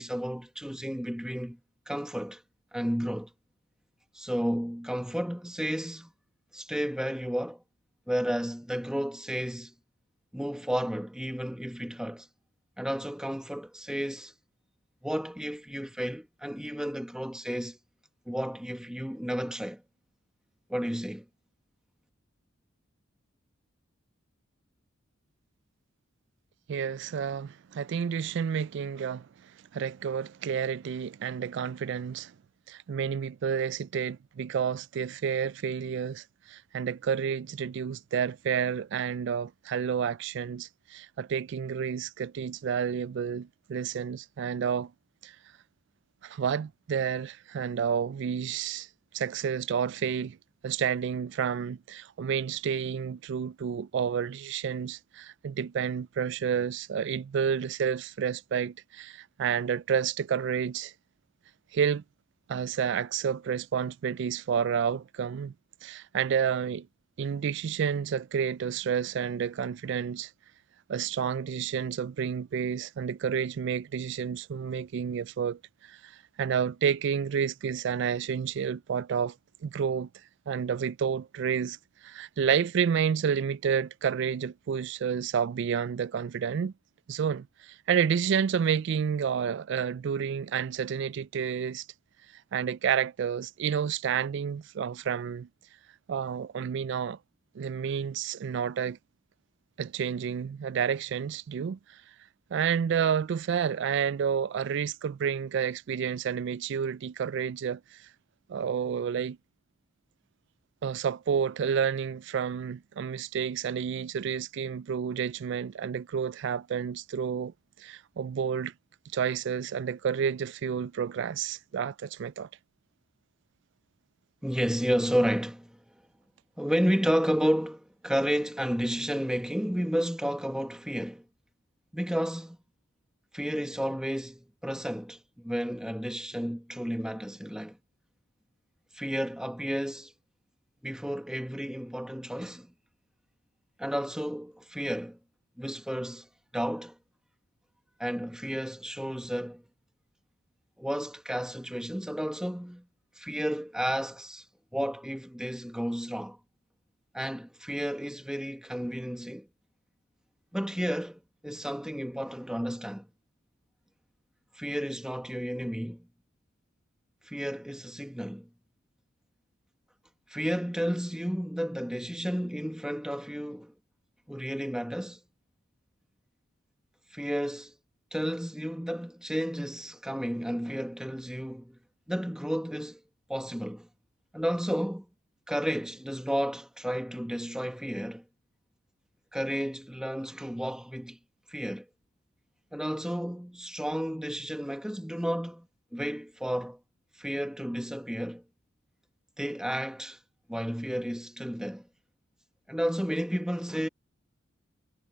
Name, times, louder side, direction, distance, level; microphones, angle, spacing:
voice 1, 0.0-1.6 1.9-2.4 2.7-3.3 4.1-6.1 6.5-7.6 8.1-9.7 10.3-12.3 12.8-14.3 15.0-17.8 18.3-19.8 20.7-21.2 124.4-125.7 126.6-131.2 131.9-132.6 133.3-137.8 138.9-140.1 140.8-142.7 143.8-145.2 145.6-146.3 146.5-147.0 148.0-149.6 150.8-152.8 153.2-154.5 154.7-156.4 157.1-159.5 160.5-163.1 164.5-166.0 167.2-168.5 170.3-173.7 174.3-175.2 177.1-177.7 178.1-181.8 182.1-183.0 183.3-183.9 184.3-185.1 185.5-188.2 189.3-191.2 191.5-191.8 192.7-195.7 195.9-196.8 197.2-198.4 199.4-200.2 200.5-201.8 202.7-203.9, equal, 5° right, 1.1 m, -32 dB
voice 2, 26.7-32.3 32.7-44.9 45.2-45.3 46.2-48.9 49.1-50.4 50.6-60.9 61.7-62.0 62.5-65.5 65.8-66.9 67.2-70.3 70.9-76.1 76.4-79.4 79.6-80.1 80.5-81.8 82.0-86.7 87.1-91.9 92.5-95.5 96.1-97.2 97.5-99.0 99.8-102.0 102.5-107.8 108.5-109.4 110.8-117.5 117.8-118.7 119.1-122.5, right 7 dB, 60° right, 0.3 m, -30 dB
head